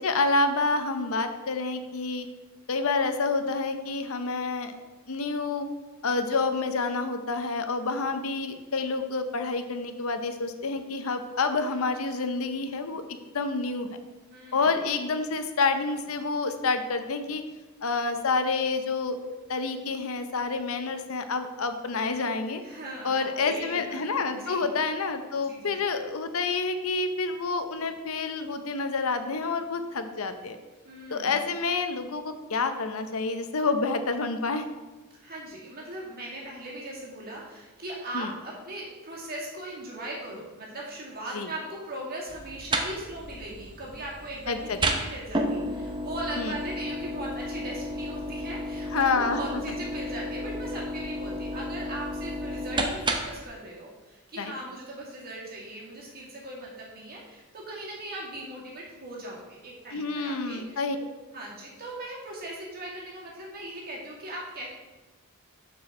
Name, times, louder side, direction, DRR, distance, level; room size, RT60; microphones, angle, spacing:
voice 1, 0.0-2.3 2.7-4.7 5.1-5.7 6.0-13.0 13.3-14.0 14.5-17.4 17.8-19.2 19.5-22.6 23.0-30.6 31.1-34.7 38.1-38.3 41.3-41.5 44.5-44.8 46.4-46.5 48.9-49.6 54.4-54.5 59.9-61.0, left 4 dB, 70° left, 8 dB, 0.7 m, -28 dB
voice 2, 14.3-14.7 22.6-24.7 25.4-25.8 30.8-31.4 35.2-60.8 61.3-64.7, right 1 dB, 45° right, -4 dB, 2.3 m, -39 dB
sound 1, 42.3-53.5, equal, 20° right, 0.8 m, -32 dB
7.2 x 4.6 x 6.2 m, 1.2 s
head